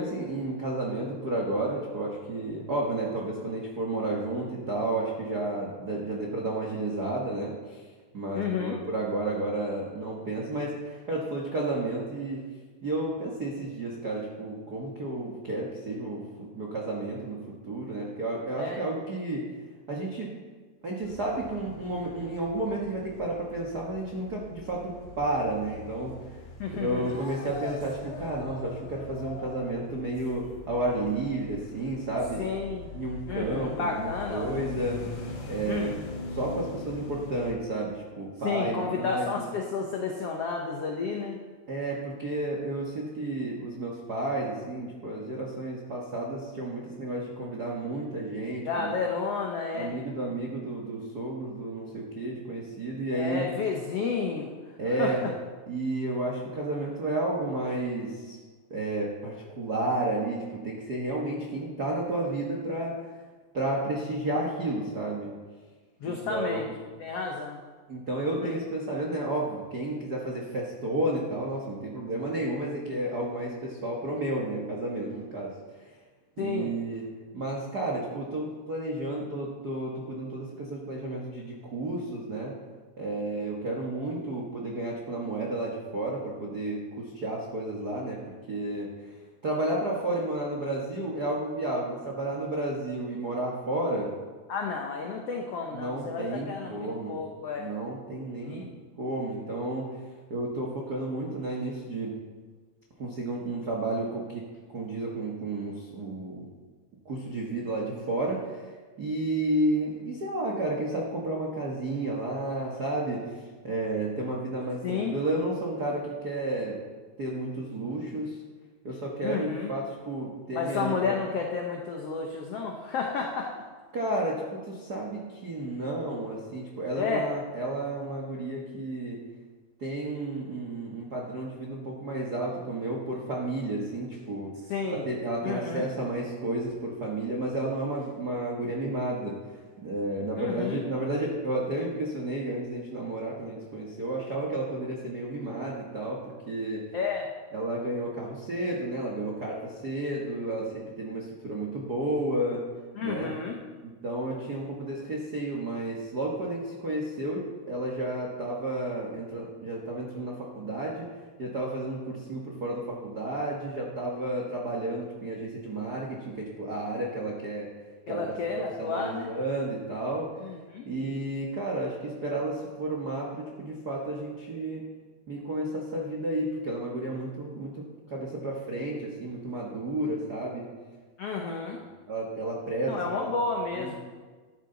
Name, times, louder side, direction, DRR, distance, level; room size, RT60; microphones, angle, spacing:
voice 1, 0.0-7.9 8.1-12.4 12.8-17.4 17.7-19.5 19.9-20.3 20.8-26.4 26.7-32.4 32.9-35.0 35.5-35.9 36.3-39.4 41.7-48.9 49.7-53.5 54.8-55.2 55.7-58.4 58.7-63.0 63.5-65.3 66.0-66.7 67.9-75.5 76.4-77.1 77.3-82.5 83.0-88.2 88.5-89.1 89.4-94.1 95.7-97.2 97.6-98.7 99.0-100.0 100.3-102.2 103.0-104.4 104.7-106.5 107.0-116.8 117.2-118.3 118.8-121.1 123.9-129.2 129.8-134.5 134.8-139.3 139.8-146.8 147.5-152.7 153.0-153.3 153.8-161.1 161.4-167.7 168.1-170.3 170.8-174.8 175.3-180.7 182.1-183.3 183.7-184.0, right 2 dB, 65° right, -2 dB, 0.9 m, -32 dB
voice 2, 8.3-8.8 18.5-18.8 26.6-27.2 32.4-32.9 33.3-34.5 35.7-35.9 38.4-41.4 48.6-49.9 53.1-54.5 54.9-55.3 66.0-66.7 67.0-67.6 68.4-68.5 76.4-76.7 94.5-97.7 98.4-98.7 114.8-115.2 119.2-119.7 120.5-123.5 126.9-127.3 134.7-135.1 135.4-135.9 140.4-140.8 146.9-147.2 153.0-153.6 168.1-169.3 170.4-170.9 181.2-181.8 182.9-184.0, left 5 dB, 85° left, 1 dB, 1.3 m, -31 dB
sound 1, 21.0-37.5, left 3 dB, 65° left, 1.2 m, -42 dB
13.5 x 12.5 x 4.0 m, 1.4 s
omnidirectional pair, 4.3 m